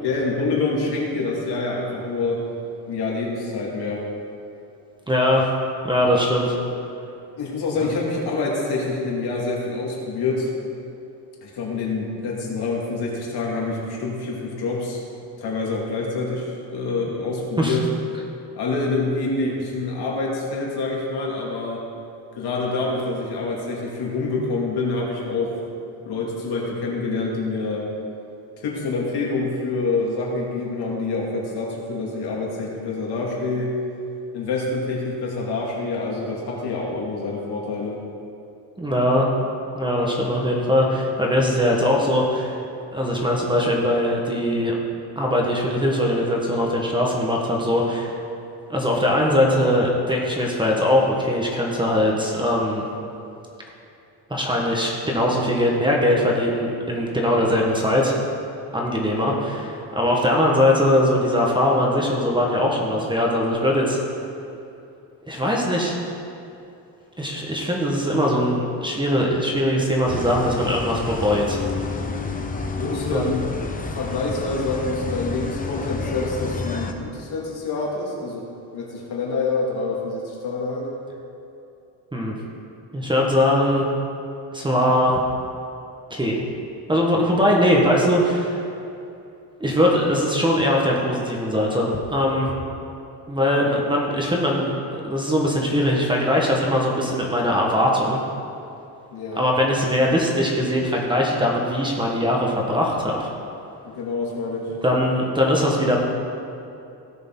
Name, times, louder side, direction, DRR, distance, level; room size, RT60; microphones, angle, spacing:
voice 1, 0.0-2.4 2.9-4.0 7.4-10.5 11.4-15.0 15.4-17.8 18.6-21.8 22.4-25.6 26.1-27.9 28.6-33.7 34.3-38.0 59.1-59.3 72.8-73.4 73.9-78.5 78.7-80.9 99.1-99.5 103.8-104.7, left 3 dB, 65° left, -3 dB, 2.5 m, -26 dB
voice 2, 5.1-5.5 5.8-6.6 7.8-7.9 17.6-17.8 38.8-39.3 39.7-42.6 42.9-44.7 45.1-48.2 48.7-52.8 54.3-58.2 58.7-64.0 65.3-65.9 67.2-71.6 73.1-73.3 82.1-82.3 82.9-83.8 84.5-85.2 86.1-86.4 86.9-88.6 89.6-92.5 93.3-98.2 99.3-103.3 104.8-106.0, left 1 dB, 10° right, -2 dB, 1.4 m, -21 dB
zoo walking, 70.1-76.9, left 3 dB, 20° left, 0.8 m, -30 dB
16.5 x 6.8 x 3.9 m, 2.7 s
cardioid pair, 130°, 42 cm